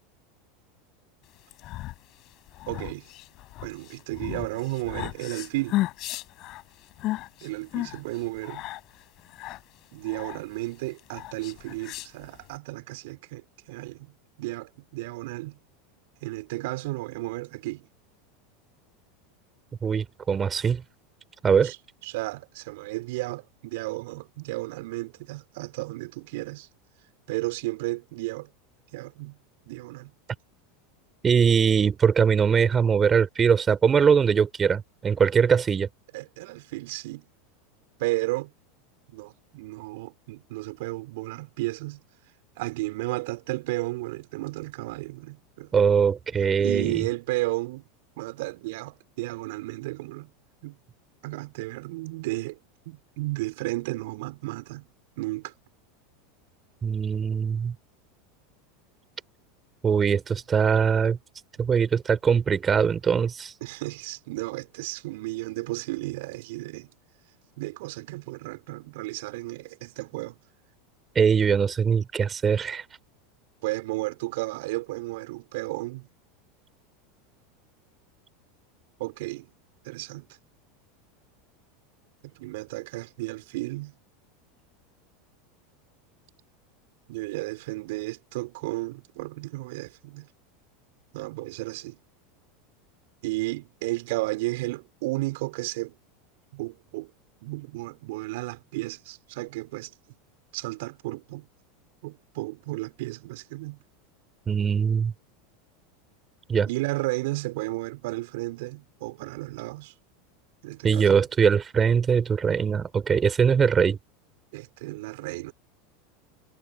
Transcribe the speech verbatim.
Ok, bueno, viste aquí, ahora vamos a mover el alfil. El alfil se puede mover diagonalmente hasta el infinito, o sea, hasta las casillas que, que hay Dia, diagonal. En este caso lo voy a mover aquí. Uy, ¿cómo así? A ver. O sea, se mueve dia, diago, diagonalmente hasta donde tú quieras, pero siempre dia, dia, diagonal. ¿Y porque a mí no me deja mover el alfil? O sea, ponerlo donde yo quiera, en cualquier casilla. El, el alfil sí, pero no, no, no se puede volar piezas. Aquí me mataste el peón, bueno, yo te maté el caballo, bueno, pero- Ok. y el peón mata dia- diagonalmente, como lo acabaste de ver, de, de frente no ma- mata, nunca. Mm, Uy, esto está, este jueguito está complicado entonces. No, este es un millón de posibilidades y de, de cosas que puedes re- re- realizar en eh, este juego. Ey, yo ya no sé ni qué hacer. Puedes mover tu caballo, puedes mover un peón. Ok, interesante. Aquí me atacas mi alfil. Yo ya defendí esto con... Bueno, ni lo voy a defender. No, puede ser así. Y el caballo es el único que se vu- vu- vu- vuela las piezas. O sea que puedes saltar por, por, por- por las piezas, básicamente. Mm, ya. Y la reina se puede mover para el frente o para los lados. En este Y yo caso, estoy al frente de tu reina. Ok, ese no es el rey. este es la reina.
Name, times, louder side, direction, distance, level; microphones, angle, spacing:
sound 1, 1.4-12.6, left 17 dB, 50° left, 6.5 m, -35 dB
voice 1, 2.7-3.0 3.6-5.8 7.4-8.6 9.9-14.1 14.4-15.6 16.2-17.9 21.6-21.8 22.0-26.7 27.3-28.5 28.9-29.4 29.7-30.1 36.1-37.3 38.0-38.5 39.1-42.0 42.6-45.7 46.6-47.8 48.2-50.3 50.6-50.8 51.2-52.6 52.9-54.9 55.2-55.5 63.6-66.9 67.6-70.4 73.6-76.1 79.0-79.5 79.8-80.3 82.2-83.9 87.1-90.3 91.1-92.0 93.2-96.0 96.5-97.1 97.4-99.9 100.5-101.5 102.0-103.8 106.7-109.9 110.6-111.3 114.5-115.5, right 21 dB, 65° right, 4.6 m, -33 dB
voice 2, 19.8-20.8 21.4-21.7 31.2-35.9 45.7-47.0 56.8-57.7 59.8-61.2 61.6-63.5 71.1-72.8 104.5-105.1 106.5-106.7 110.8-114.0, right 6 dB, 25° right, 4.3 m, -22 dB
hypercardioid pair, 85°, 0 cm